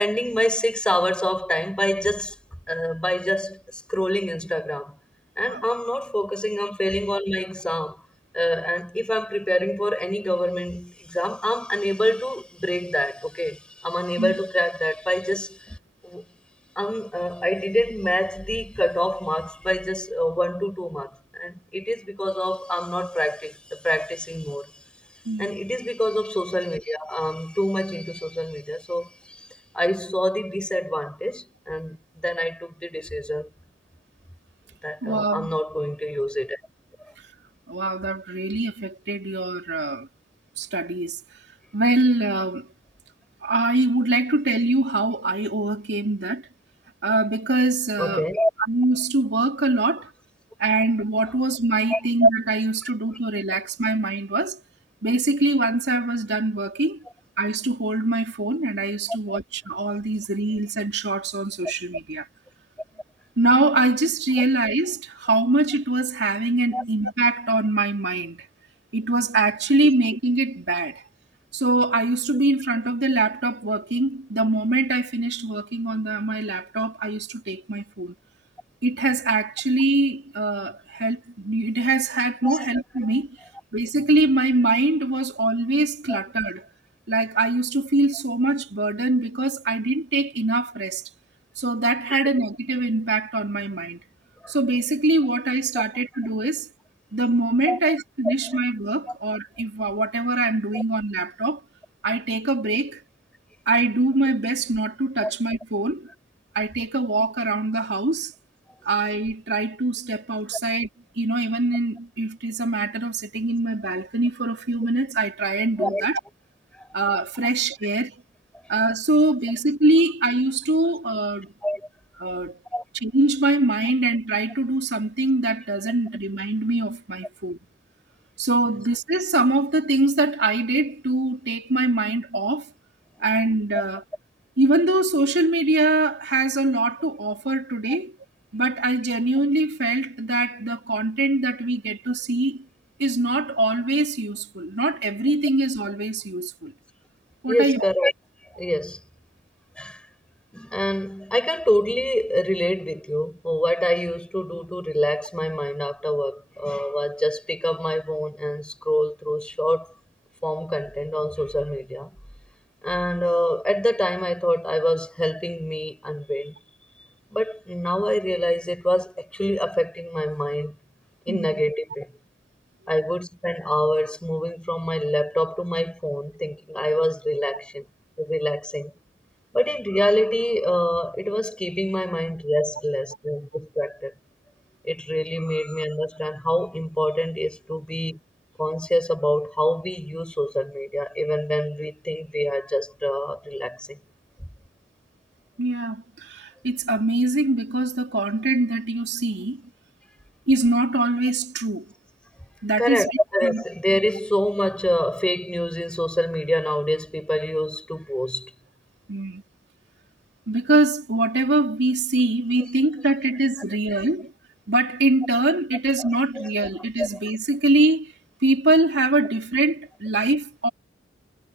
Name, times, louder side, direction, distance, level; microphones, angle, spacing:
voice 1, 0.0-2.3 2.7-3.6 3.9-5.0 5.4-8.0 8.3-15.8 16.0-16.3 16.8-24.7 25.4-29.5 29.7-33.5 34.8-36.6 37.1-37.2 48.0-48.5 51.9-52.1 66.7-66.8 82.4-82.7 86.1-86.2 92.1-92.2 94.4-94.5 97.7-98.0 98.2-98.3 100.7-100.8 105.2-105.3 115.8-116.1 116.7-116.9 121.6-121.8 122.7-122.8 128.7-128.8 133.2-133.3 147.5-148.1 148.6-149.0 149.8-150.0 150.5-159.9 160.4-162.2 162.8-166.5 167.3-170.8 171.3-172.1 172.9-177.9 178.2-178.9 179.5-184.1 184.8-188.2 188.6-194.0 202.8-208.5 216.0-216.1 216.4-216.5 217.0-217.2, equal, 5° left, 5.6 m, -25 dB
voice 2, 35.0-35.5 37.7-40.1 40.6-41.2 41.7-42.7 43.4-46.4 47.0-48.3 48.7-50.1 50.6-54.6 55.0-57.0 57.4-62.3 63.4-68.5 68.9-71.0 71.5-78.1 78.8-83.4 83.7-86.7 87.1-91.0 91.6-94.0 94.5-96.7 97.1-101.6 102.0-103.0 103.7-106.1 106.5-108.3 108.8-110.9 111.2-116.2 116.9-118.1 118.7-121.5 122.2-122.6 123.0-127.6 128.4-132.7 133.2-134.0 134.6-138.1 138.5-142.6 143.0-146.7 147.4-147.9 171.3-171.5 195.6-199.6 200.5-201.9 202.6-203.6 209.1-209.4 210.5-214.3 214.7-218.1 218.4-220.7, right 2 dB, 65° right, 3.0 m, -23 dB
head